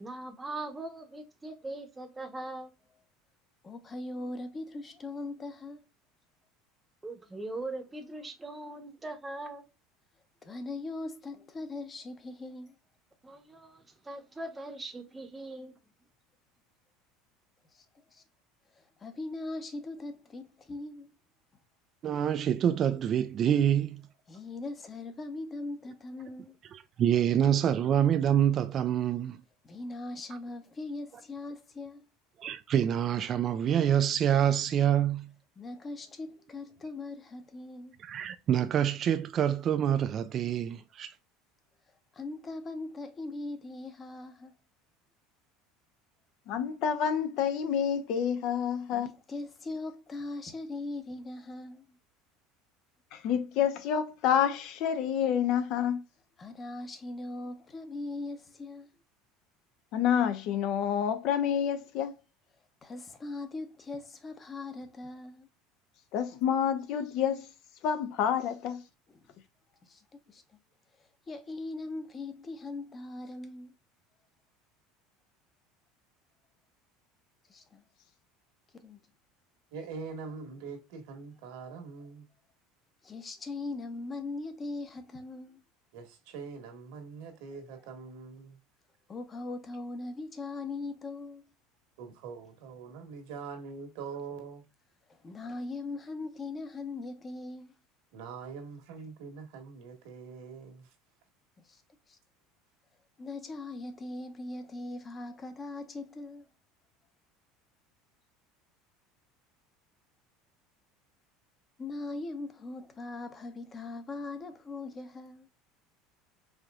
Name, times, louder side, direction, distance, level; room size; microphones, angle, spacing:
voice 1, 0.0-2.7 7.0-9.6 13.2-15.8, right 2 dB, 15° right, 0.9 m, -40 dB
voice 2, 3.6-5.8 10.4-12.8 17.7-17.8 18.1-18.2 18.8-21.1 24.3-26.5 29.6-32.0 35.6-37.9 42.1-44.5 48.9-51.9 56.4-58.9 62.8-65.5 69.1-69.3 69.8-70.4 71.3-73.7 77.5-77.8 78.7-79.0 83.0-85.6 89.1-91.5 95.1-97.7 101.6-101.8 102.1-102.2 103.2-106.4 111.8-115.5, left 2 dB, 25° left, 0.9 m, -40 dB
voice 3, 22.0-24.0 26.7-29.4 32.4-35.3 38.0-41.1, right 9 dB, 40° right, 0.4 m, -26 dB
voice 4, 46.5-49.1 53.1-56.0 59.9-62.1 66.1-67.5 67.8-68.8, left 8 dB, 60° left, 0.8 m, -28 dB
voice 5, 79.7-82.3 85.9-88.6 92.0-94.6 98.1-100.9, right 5 dB, 75° right, 1.5 m, -43 dB
4.7 x 2.9 x 2.4 m
supercardioid pair, 130°, 0 cm